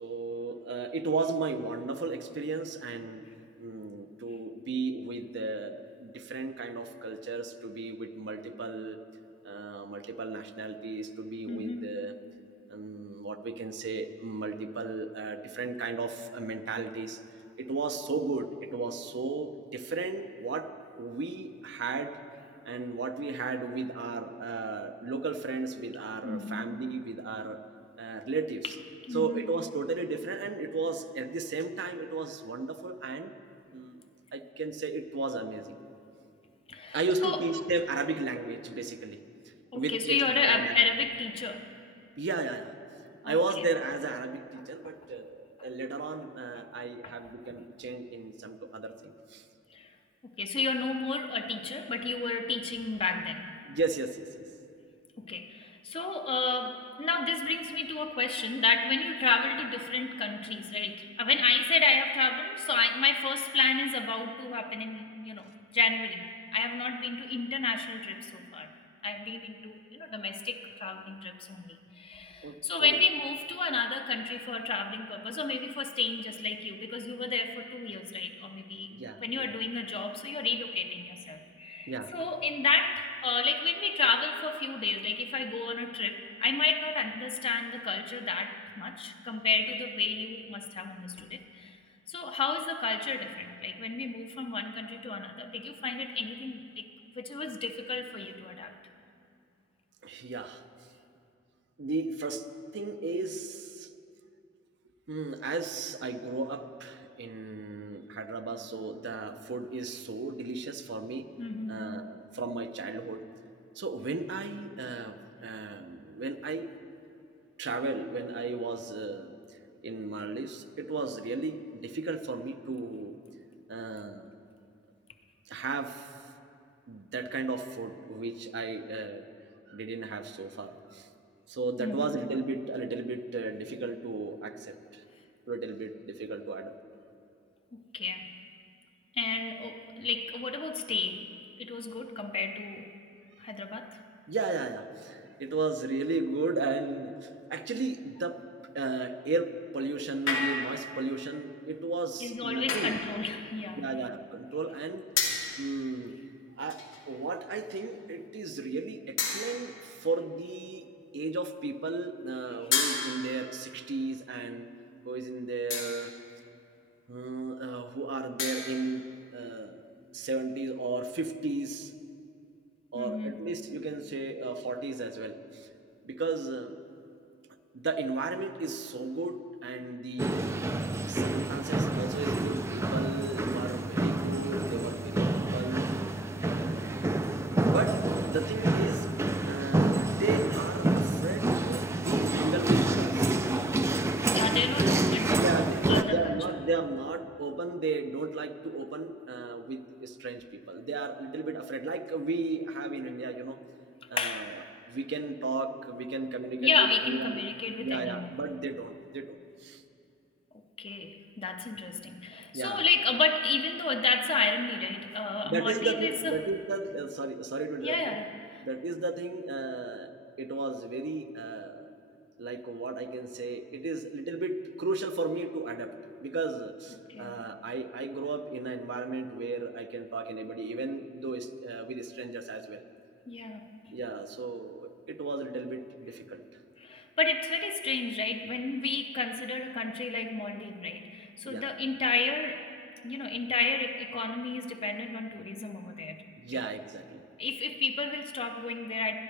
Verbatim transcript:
So uh, it was my wonderful experience, and mm, to be with the different kind of cultures, to be with multiple uh, multiple nationalities, to be with Mm-hmm. the um, what we can say multiple uh, different kind of uh, mentalities. It was so good. It was so different what we had and what we had with our uh, local friends, with our family, Mm-hmm. with our uh, relatives. So it was Mm-hmm. totally different, and it was at the same time it was wonderful, and mm, I can say it was amazing. I used to teach So, them Arabic language basically with okay, so you're an extended Arab- language. Arabic teacher. Yeah, yeah, yeah. I was there Okay. as an Arabic teacher, but uh, later on uh, I have become changed in some to other thing. Okay, so you're no more a teacher, but you were teaching back then. Yes, yes, yes, yes. Okay. So uh, now this brings me to a question that when you travel to different countries, right? uh, When I said I have traveled, so I, my first plan is about to happen in you know January. I have not been to international trips so far. I have been into you know domestic traveling trips only. So when we Okay. move to another country for traveling purpose, or maybe for staying just like you, because you were there for two years, right? Or maybe Yeah, when you are yeah, doing a job, so you're relocating yourself. yeah. So in that, uh, like when we travel for a few days, like if I go on a trip, I might not understand the culture that much compared to the way you must have understood it. So how is the culture different? Like when we move from one country to another, did you find it anything like which was difficult for you to adapt? Yeah. The first thing is, hmm, as I grow up in Hyderabad, so the food is so delicious for me uh, Mm-hmm. from my childhood. So when I uh, um, when I travel, when I was uh, in Maldives, it was really difficult for me to uh, have that kind of food which I uh, didn't have so far. So that was a little bit a little bit uh, difficult to accept, a little bit difficult to adapt. Okay. And oh, like, what about stay? It was good compared to Hyderabad. Yeah, yeah, yeah. It was really good, and actually the uh, air pollution, the noise pollution, it was Is always nothing. controlled. Yeah. Yeah, yeah, control. And mm, I, what I think it is really excellent for the age of people uh, who is in their sixties and who is in their uh, uh, who are there in uh, seventies or fifties, or at least you Mm-hmm. can say uh, forties as well, because uh, the environment is so good, and the circumstances also is good. People were very good, they were very humble, but the thing is uh, they are afraid of the mingle with others. Yeah, they're not open Yeah, they, to they other are not they culture. are not open, they don't like to open uh, with strange people. They are a little bit afraid, like we have in India, you know. uh, we can talk, we can communicate Yeah, with we can anyone. communicate with Yeah, yeah, but anyone. they don't they don't Okay, that's interesting. So, Yeah, like, uh, but even though that's the irony, right? Uh, that is the Maldives thing, is that is a the uh, sorry sorry to yeah, interrupt you. yeah. That is the thing, uh, it was very uh, like what I can say, it is little bit crucial for me to adapt, because Okay. uh, i i grew up in an environment where I can talk anybody, even though it's uh, with strangers as well. Yeah. Yeah, so it was a little bit difficult. But it's very strange, right? When we consider a country like Maldives, right? So Yeah, the entire, you know, entire e- economy is dependent on tourism over there. yeah, exactly. If if people will stop going there, I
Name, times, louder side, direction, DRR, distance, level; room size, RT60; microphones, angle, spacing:
voice 1, 0.0-3.2 3.6-9.0 9.4-12.1 12.7-17.2 17.6-20.7 21.0-22.1 22.6-27.6 28.0-28.7 29.1-33.3 33.7-34.0 34.3-35.8 36.9-39.2 39.7-40.8 42.2-42.7 43.2-49.4 53.6-54.4 72.4-73.0 78.9-79.5 81.9-82.1 100.0-100.6 101.8-102.4 102.7-103.9 105.1-111.3 111.7-113.2 113.8-116.7 117.6-119.3 119.8-123.2 123.7-124.4 125.5-126.1 126.9-129.3 129.7-131.1 131.5-135.0 135.5-136.7 144.3-148.4 148.7-153.0 153.8-155.0 155.6-156.2 156.6-160.9 161.1-164.7 165.0-166.1 167.1-169.0 169.3-171.9 172.9-175.7 176.0-176.8 177.7-180.7 181.1-185.9 186.4-187.1 187.7-188.0 188.3-189.1 189.4-193.9 195.4-203.6 204.1-207.4 207.8-209.8 212.5-212.8 215.4-218.2 218.6-220.1 220.4-221.9 222.4-225.9 226.2-232.8 233.9-236.4 241.5-241.6 246.4-247.2, right 3 dB, 60° right, 9 dB, 0.6 m, -34 dB
voice 2, 11.5-12.0 26.2-26.7 29.1-29.5 36.7-37.0 37.2-37.4 39.7-41.6 43.2-43.4 47.0-47.1 49.7-49.9 50.4-53.5 55.2-68.7 69.0-78.9 79.2-91.7 92.1-96.9 97.2-98.7 111.4-111.9 131.8-132.1 137.7-138.3 139.2-141.3 141.6-142.9 143.4-144.0 152.2-153.9 172.9-173.4 194.3-195.6 195.9-196.3 204.1-204.5 206.6-208.3 210.8-216.3 217.8-218.3 227.1-227.4 233.3-233.7 236.8-242.7 243.0-246.2 247.4-249.1, left 4 dB, 30° left, 7 dB, 0.6 m, -31 dB
sound 1, 150.3-150.9 152.7-153.1 155.2-155.6 156.7-157.1 157.8-157.9 159.2-159.8 162.7-163.5 165.7-166.2 168.4-168.9, left 4 dB, 90° left, 2.2 m, -31 dB
sound 2, 180.2-196.0, right 2 dB, 15° right, 0.3 m, -28 dB
20.0 x 12.0 x 3.4 m, 2.5 s
head